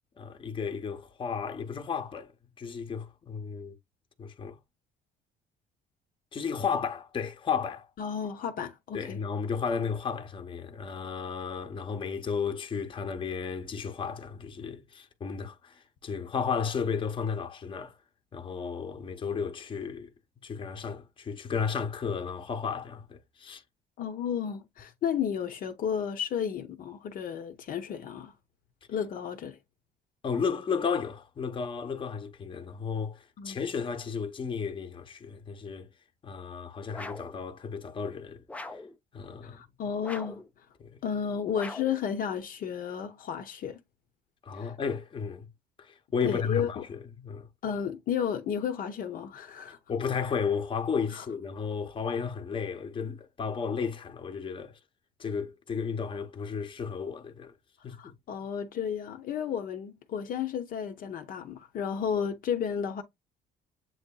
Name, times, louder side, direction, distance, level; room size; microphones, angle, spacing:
voice 1, 0.2-2.3 2.6-3.8 4.2-4.6 6.3-7.9 8.9-17.9 18.3-20.1 20.4-23.6 30.2-35.9 36.2-38.4 39.1-39.6 40.8-41.0 44.4-45.5 45.8-47.5 49.9-54.7 55.2-57.5 57.8-58.1, left 6 dB, 30° left, 0.9 m, -33 dB
voice 2, 8.0-9.2 24.0-28.3 28.9-29.6 33.4-33.6 39.4-40.4 41.0-43.8 44.5-44.7 46.2-46.8 47.6-49.8 51.1-51.2 58.0-63.0, left 8 dB, 55° left, 0.7 m, -32 dB
sound 1, 36.9-37.4 38.5-39.0 40.0-40.5 41.5-42.0, left 2 dB, 10° left, 0.5 m, -41 dB
7.9 x 2.7 x 2.2 m
cardioid pair, 110°, 17 cm